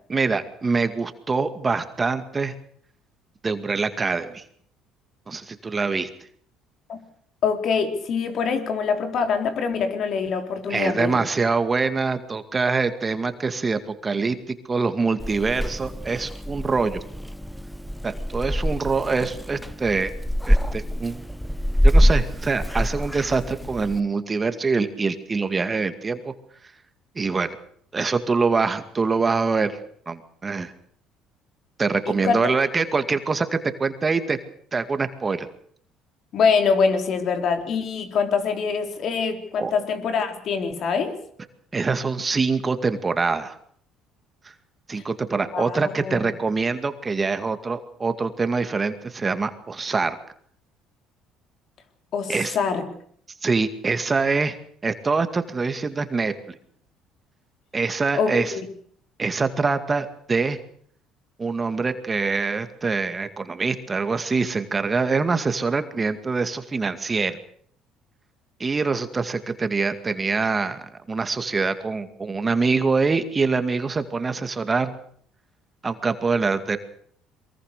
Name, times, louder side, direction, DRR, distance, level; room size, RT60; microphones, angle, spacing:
voice 1, 0.1-2.5 3.4-4.4 5.3-6.1 10.7-17.0 18.0-20.1 20.5-21.2 21.8-26.3 27.2-27.5 27.9-29.8 30.1-30.7 31.8-34.4 34.7-35.5 39.6-39.7 41.7-43.6 44.4-44.5 44.9-50.2 52.3-52.6 53.4-54.6 54.8-56.6 57.7-58.5 59.2-60.6 61.4-67.4 68.6-74.9 75.8-76.8, right 4 dB, 30° right, 10 dB, 2.2 m, -24 dB
voice 2, 7.4-11.2 32.1-32.5 36.3-41.2 44.9-45.0 45.5-46.2 52.1-52.9 58.1-58.7, left 5 dB, 55° left, 6 dB, 4.0 m, -24 dB
Purr / Meow, 15.2-24.0, equal, ahead, 1.1 m, -24 dB
23.0 x 21.5 x 6.8 m, 0.62 s
supercardioid pair, 80°, 0 cm